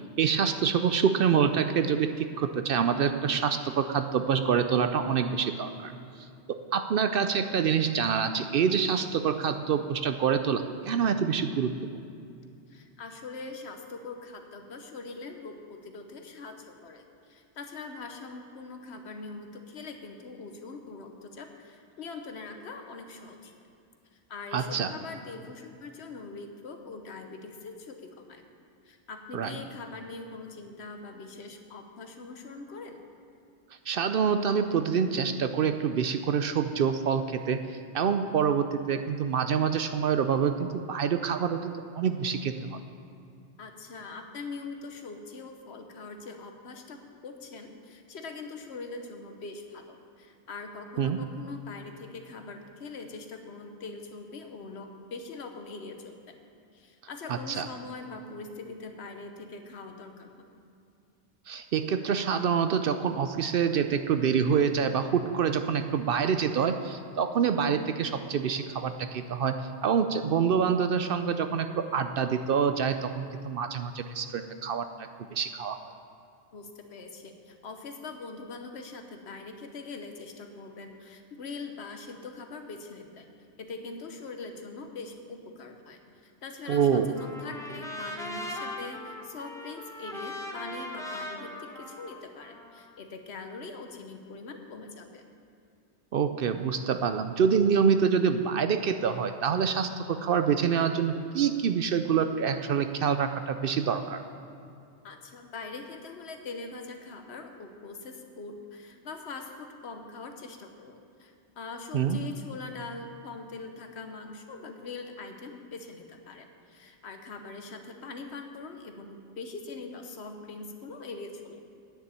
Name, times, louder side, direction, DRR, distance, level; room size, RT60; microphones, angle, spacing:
voice 1, 0.2-5.9 6.2-11.7 24.5-24.9 29.3-29.5 33.9-37.6 37.9-42.7 51.0-51.2 57.3-57.7 61.5-69.6 69.8-74.9 75.3-75.9 86.7-87.1 96.1-104.2 111.9-112.2, right 7 dB, 60° right, 8 dB, 0.7 m, -26 dB
voice 2, 12.7-23.5 24.3-28.4 28.8-33.0 43.6-56.4 56.7-60.5 76.5-83.3 83.6-95.2 105.0-121.6, left 3 dB, 70° left, 5 dB, 1.2 m, -42 dB
Trumpet, 86.7-92.9, left 1 dB, 5° left, 0.8 m, -40 dB
9.6 x 6.9 x 8.3 m, 2.5 s
omnidirectional pair, 1.1 m